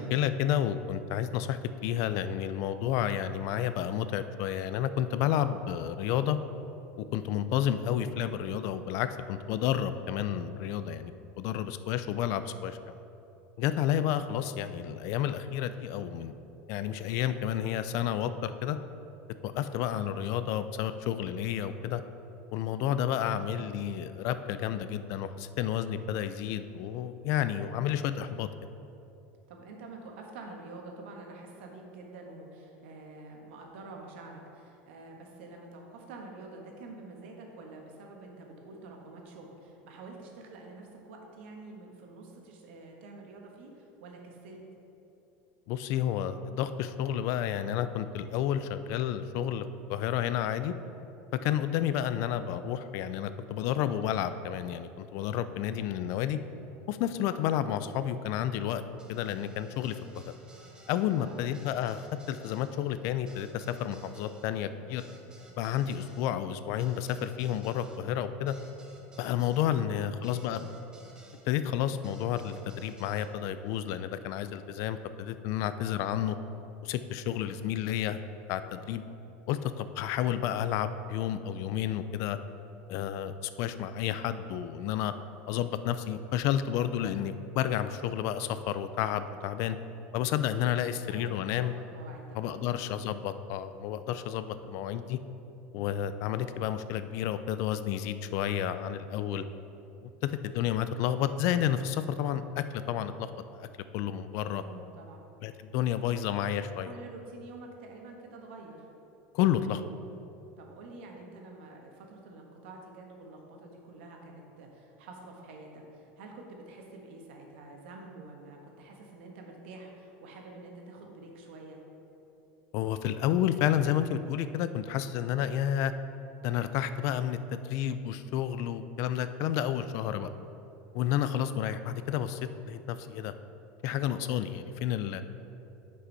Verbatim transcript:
مشكلة كده وكنت عايز نصيحتِك فيها، لإن الموضوع يعني معايا بقى مُتعب شوية، يعني أنا كنت بالعب رياضة وكنت منتظم أوي في لعب الرياضة، وبالعكس كنت بادرّب كمان رياضة، يعني كنت بادرّب squash وبالعب squash كمان. جات عليّا بقى خلاص يعني الأيام الأخيرة دي أو من يعني مش أيام كمان هي سَنة وأكتر كده، اتوقّفت بقى عن الرياضة بسبب شغل ليّا وكده، والموضوع ده بقى عامل لي ربكة جامدة جدًا، وحسيت إن وزني ابتدى يزيد، ويعني وعامل لي شوية إحباط كده. طب أنت أمّا اتوقّفت عن الرياضة طبعًا أنا حاسة بيك جدًا و آآ مقدّرة مشاعرك، آآ بس لمّا توقّفت عن الرياضة ده كان بمزاجك والّا بسبب أنت بتقول تراكمات شغل؟ ما حاولتش تخلق لنفسك وقت يعني م في النُص تش آآ تعمل رياضة فيه والّا كسّلت؟ بُصّي، هو ضغط الشغل بقى يعني أنا كنت الأول شغّال شغل في القاهرة هنا عادي، فكان قدّامي بقى إن أنا باروح يعني أنا كنت بادرّب وبالعب كمان، يعني كنت بادرّب في نادي من النوادي، وفي نفس الوقت بالعب مع أصحابي وكان عندي الوقت وكده، لإن كان شغلي في القاهرة. أول ما ابتديت بقى خدت التزامات شغل تاني، ابتديت أسافر محافظات تانية كتير، بقى عندي أسبوع أو أسبوعين باسافر فيهم برّه القاهرة وكده، بقى الموضوع إن خلاص بقى ابتديت خلاص موضوع التدريب معايا ابتدى يبوظ، لإن ده كان عايز التزام، فابتديت إن أنا أعتذر عنه، وسِبت الشغل لزميل ليّا بتاع التدريب، قُلت طب هاحاول بقى ألعب يوم أو يومين وكده آآ squash مع أي حد، وإن أنا أضبّط نفسي، فشلت برضه لإني بارجع من الشغل بقى سفر وتعب وتعبان، ما باصدّق إن أنا ألاقي السرير وأنام، تضبّط ما مواعيدك آه. باقدرش أضبّط آه، ما باقدرش أضبّط المواعيد دي، واتعملت لي بقى مشكلة كبيرة، وابتدى وزني يزيد شوية عن الأول. وابتدت الدنيا معايا تتلخبط، زائد إن في السفر طبعًا أكل طبعًا اتلخبط، أكل كلّه من برّه، مفهوم طبعًا. بقت الدنيا بايظة معايا شوية، كل روتين يومك تقريبًا كده اتغيّر. كلّه اتلخبط. طب قُل لي يعني أنت لمّا فترة الانقطاع دي جات واللخبطة دي كلّها كانت حاصلة في حياتك، هل كنت بتحس بإيه ساعتها، ذنب والّا كنت حاسس إن أنت مرتاح وحابب إن أنت تاخد بريك شوية؟ هو في الأول فعلًا زي ما أنتِ بتقولي كده كنت حاسس إن أنا ياه! ده أنا ارتحت بقى من التدريب والشغل والكلام ده، الكلام ده أول شهر بقى، وإن أنا خلاص مريّح، بعد كده بصّيت لقيت نفسي إيه ده، في حاجة ناقصاني يعني فين ال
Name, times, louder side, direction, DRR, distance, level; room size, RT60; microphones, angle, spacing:
voice 1, 0.0-6.4 7.0-11.1 11.4-13.0 13.6-16.3 16.7-18.8 19.4-22.0 22.5-28.5 45.7-50.7 51.4-56.4 56.9-58.8 59.1-60.3 60.9-65.0 65.6-68.5 69.2-70.6 71.5-76.4 76.8-78.2 78.5-79.0 79.5-82.4 82.9-85.1 85.5-89.8 90.1-91.7 92.3-95.2 95.7-99.4 100.0-103.3 103.6-103.7 103.9-104.6 105.4-106.9 109.3-109.8 122.7-125.9 126.4-130.3 130.9-133.3 133.8-135.2, left 10 dB, 55° left, 12 dB, 0.4 m, -31 dB
voice 2, 29.5-44.6 61.0-61.5 69.5-69.7 70.2-70.7 90.8-92.8 104.3-105.2 106.8-108.8 110.6-121.8, right 3 dB, 85° right, 1 dB, 1.4 m, -48 dB
sound 1, 59.0-71.4 72.0-73.3, right 1 dB, 15° right, 0.9 m, -57 dB
9.6 x 5.5 x 4.0 m, 2.9 s
supercardioid pair, 145°, 6 cm